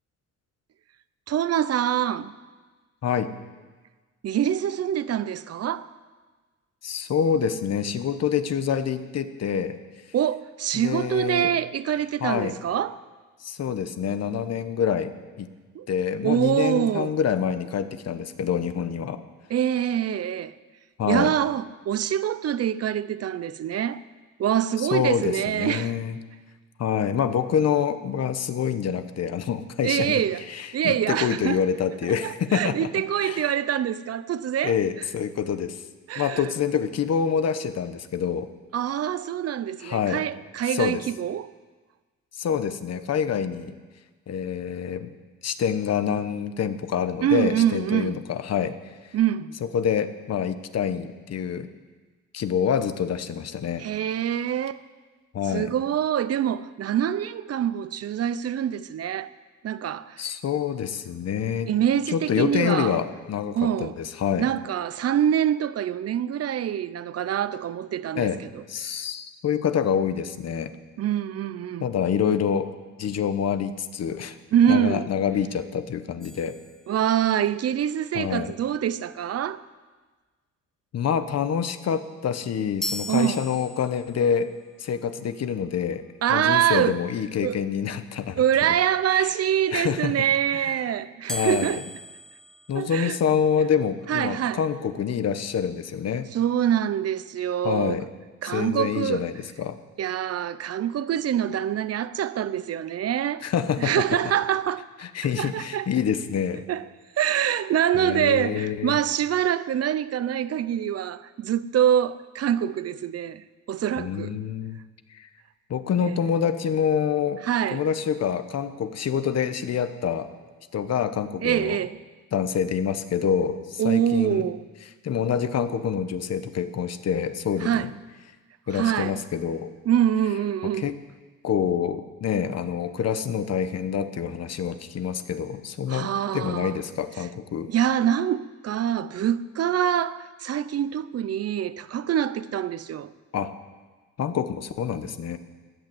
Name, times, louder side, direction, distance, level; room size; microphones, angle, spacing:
voice 1, 1.3-2.3 4.2-5.9 10.1-13.0 15.7-15.9 16.2-17.2 19.5-20.5 21.1-24.0 24.4-26.0 29.8-30.4 30.7-31.6 32.2-34.8 36.1-36.5 38.7-41.5 47.2-48.2 49.1-49.6 53.8-54.8 55.5-59.3 59.6-60.3 61.7-63.0 63.6-64.0 64.4-68.3 68.5-68.6 71.0-71.9 74.5-75.1 76.9-79.6 83.1-83.5 86.2-87.0 87.4-87.6 88.4-91.8 92.7-93.2 94.1-94.6 96.3-98.0 98.4-99.3 100.0-103.4 103.8-104.8 105.3-105.9 106.7-106.9 107.2-114.3 116.0-116.2 117.4-117.8 121.4-122.0 123.8-124.7 127.6-127.9 128.7-129.2 129.8-130.9 135.9-136.8 137.7-143.1, right 10 dB, 55° right, 0.7 m, -25 dB
voice 2, 6.8-9.8 10.7-11.5 12.2-12.6 13.4-15.1 15.4-15.5 15.9-19.2 21.0-21.3 24.9-26.2 26.8-30.2 30.5-32.8 33.2-33.5 34.6-35.8 36.2-38.5 39.8-40.2 40.6-41.0 42.4-43.7 44.3-45.1 45.4-48.8 49.7-51.7 52.3-53.9 55.3-55.7 60.2-61.7 62.1-64.5 68.1-68.4 68.7-70.7 71.8-72.7 73.0-74.4 74.7-76.6 78.1-78.5 80.9-84.5 84.8-86.0 86.3-88.4 89.1-89.3 89.7-90.1 90.6-90.7 91.3-91.8 92.7-96.3 97.6-98.1 98.4-99.8 103.4-103.9 105.0-106.6 107.9-109.0 114.0-114.8 115.1-115.3 115.7-117.4 117.7-120.3 120.7-121.8 122.3-124.5 125.0-127.9 128.7-129.7 130.8-131.0 131.4-137.7 143.3-143.5 144.2-145.4, left 8 dB, 55° left, 1.2 m, -26 dB
sound 1, 76.2-77.5 82.8-84.3 91.3-93.4, left 1 dB, ahead, 0.5 m, -37 dB
16.0 x 11.0 x 7.9 m
cardioid pair, 90°, 30 cm